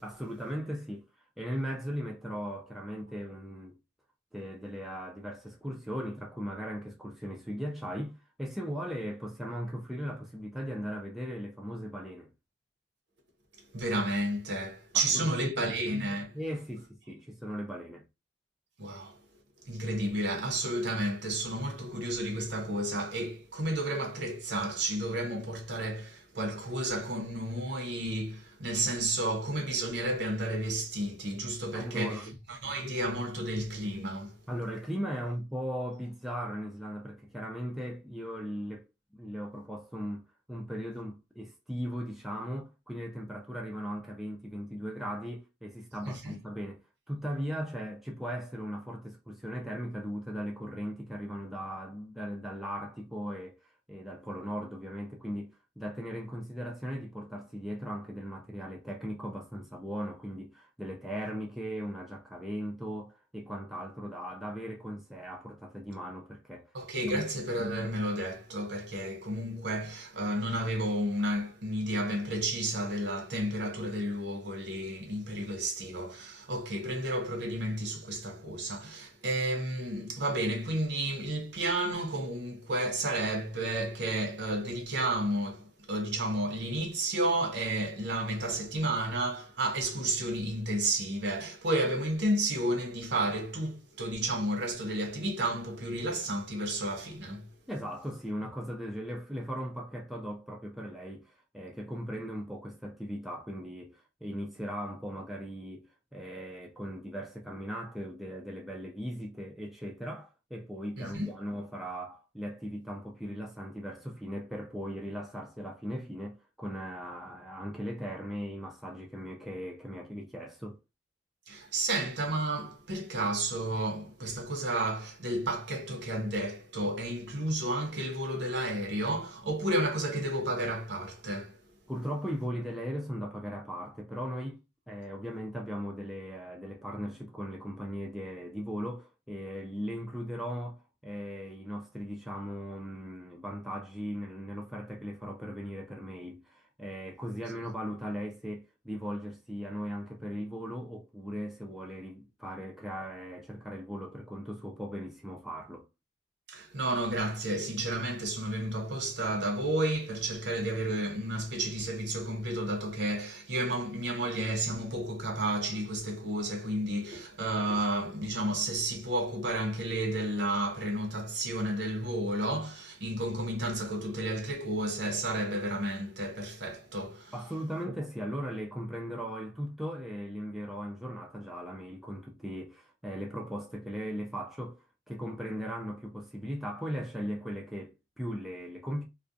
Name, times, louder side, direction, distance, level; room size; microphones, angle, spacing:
voice 1, 0.0-1.1 1.4-3.7 4.3-12.3 14.9-15.6 16.3-18.0 31.7-32.3 34.5-38.9 39.1-40.2 40.5-46.8 47.1-53.6 53.9-66.7 67.0-67.2 97.7-120.8 131.9-134.6 134.9-155.9 177.3-189.0, equal, ahead, 0.3 m, -38 dB
voice 2, 13.7-16.4 18.8-19.2 19.7-34.4 46.1-46.4 66.7-97.5 111.0-111.3 121.5-131.6 156.5-177.3, right 1 dB, 65° right, 0.7 m, -32 dB
2.4 x 2.1 x 2.5 m
head